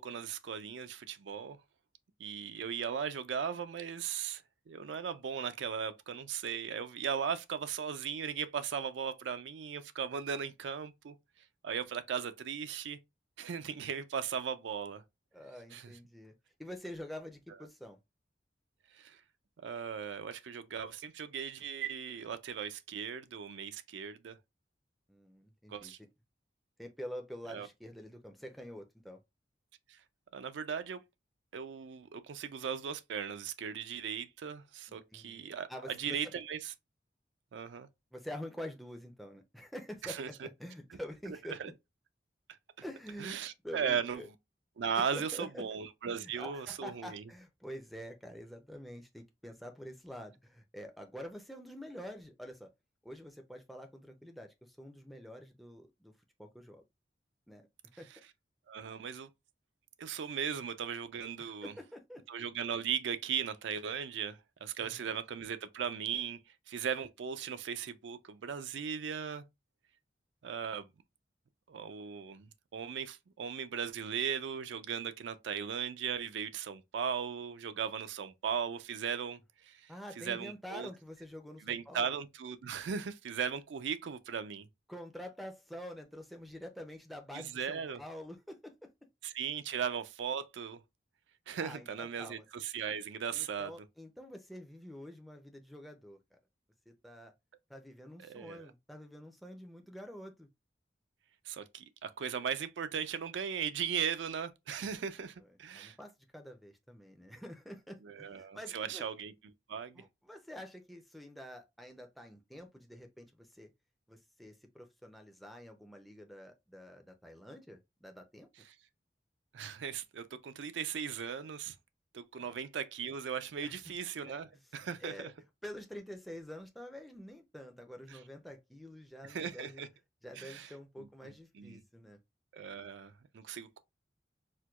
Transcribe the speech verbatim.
nas escolinhas de futebol, e eu ia lá, jogava, mas eu não era bom naquela época, não sei. Aí eu ia lá, ficava sozinho, ninguém passava a bola pra mim, eu ficava andando em campo, aí eu pra casa triste, ninguém me passava a bola. Ah, entendi. E você jogava de que posição? Ah, eu acho que eu jogava sempre joguei de lateral esquerdo ou meia esquerda. Hum, entendi. Gosto. Se sempre pela pelo lado É. esquerdo ali do campo. Você é canhoto, então? Ah, na verdade eu eu eu consigo usar as duas pernas, esquerda e direita, só Entendi. que a Ah, a você você direita é mais aham. você é ruim com as duas então, né? Tô brincando. Tô É, brincando. no na Ásia eu sou bom, no Brasil eu sou ruim. Pois é, cara, exatamente, tem que pensar por esse lado. Eh, agora você é um dos melhores, olha só, hoje você pode falar com tranquilidade que eu sou um dos melhores do do futebol que eu jogo, né. Aham, mas eu eu sou mesmo, eu estava jogando eu estava jogando a liga aqui na Tailândia, os caras fizeram Aham. uma camiseta pra mim, fizeram um post no Facebook, Brasília, ah, o homem homem brasileiro jogando aqui na Tailândia, ele veio de São Paulo, jogava no São Paulo, fizeram Ah, até fizeram um inventaram post, que você jogou no São Paulo. inventaram tudo, fizeram um currículo pra mim. Contratação, né, trouxemos diretamente da base de São Fizeram. Paulo. Sim, tiraram foto, Ah, tá nas então minhas redes calma. sociais, Então engraçado. então você vive hoje uma vida de jogador, cara. Você tá tá vivendo um É. sonho, tá vivendo um sonho de muito garoto. Só que a coisa mais importante eu não ganhei dinheiro, né. Ué, é um passo de cada vez também, né. É, Mas se eu e achar vo alguém que me pague. vo você acha que isso ainda ainda tá em tempo de de repente você você se profissionalizar em alguma liga da da da Tailândia? Dá dá tempo? Eu tô com trinta e seis anos, tô com Ah. noventa quilos, eu acho meio difícil, né. É, pelos trinta e seis anos talvez nem tanto, agora os noventa quilos já não deve já deve ser um pouco mais Uhum. difícil, né. É, não consigo co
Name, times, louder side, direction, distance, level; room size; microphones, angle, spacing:
voice 1, 0.0-1.6 2.2-4.4 4.7-11.2 11.6-13.0 13.4-15.0 15.7-15.9 18.9-19.2 19.6-24.4 25.7-26.0 27.5-27.7 29.9-30.0 30.3-31.0 31.5-36.7 37.5-37.9 40.0-40.3 41.3-41.7 42.5-42.6 43.2-44.3 44.8-47.3 58.1-58.2 58.7-59.3 60.0-61.7 62.3-66.4 66.7-69.5 70.4-70.9 71.7-80.9 81.6-84.7 87.3-88.0 89.2-90.8 91.5-93.7 98.2-98.7 101.5-106.0 108.0-109.3 109.7-110.0 119.5-121.8 122.1-125.3 128.1-128.2 129.2-129.9 130.4-130.7 131.0-131.8 132.5-133.8, right 7 dB, 90° right, 0.4 m, -38 dB
voice 2, 15.3-16.3 16.6-18.0 25.1-26.1 26.8-29.2 34.9-36.4 38.1-41.7 42.8-43.4 43.6-44.3 45.0-45.8 46.1-52.7 53.0-56.1 56.4-56.8 57.5-57.7 58.0-58.1 61.6-62.2 64.8-65.1 79.9-82.2 84.9-88.9 91.6-92.4 93.3-96.2 96.9-97.3 97.7-100.5 105.7-109.0 110.0-113.7 114.1-118.5 122.4-122.5 123.6-123.7 124.3-124.4 125.0-125.3 125.6-129.8 130.2-132.2, equal, ahead, 0.4 m, -47 dB
4.4 x 2.2 x 2.2 m
head